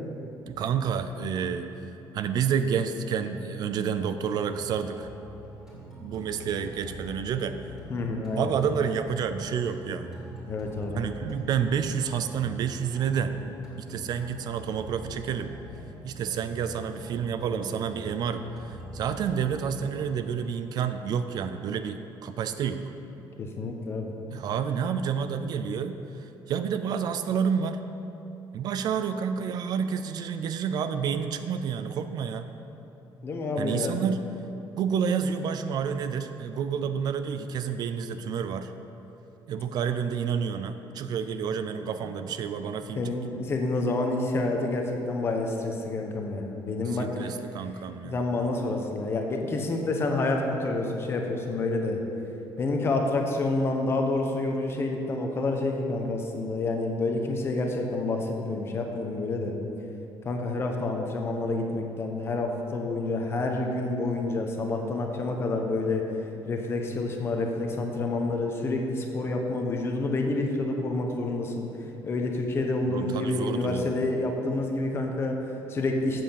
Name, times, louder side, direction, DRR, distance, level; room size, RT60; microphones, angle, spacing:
voice 1, 0.5-1.7 2.1-5.1 6.0-7.6 8.3-10.1 10.9-13.3 13.8-15.5 16.0-22.8 24.3-27.8 28.5-32.5 33.6-34.3 34.8-38.7 39.5-43.1 46.9-48.2 72.9-74.0, right 7 dB, 50° right, 9 dB, 0.4 m, -29 dB
sound 1, 4.3-22.2, equal, 5° right, 2.4 m, -44 dB
voice 2, 7.9-8.5 10.5-11.0 23.4-24.1 33.2-34.0 43.0-47.3 48.0-52.0 52.6-59.5 60.2-66.0 66.5-71.7 72.0-76.2, left 2 dB, 30° left, 2 dB, 1.0 m, -28 dB
8.3 x 7.5 x 6.8 m, 2.9 s
cardioid pair, 175°, 9 cm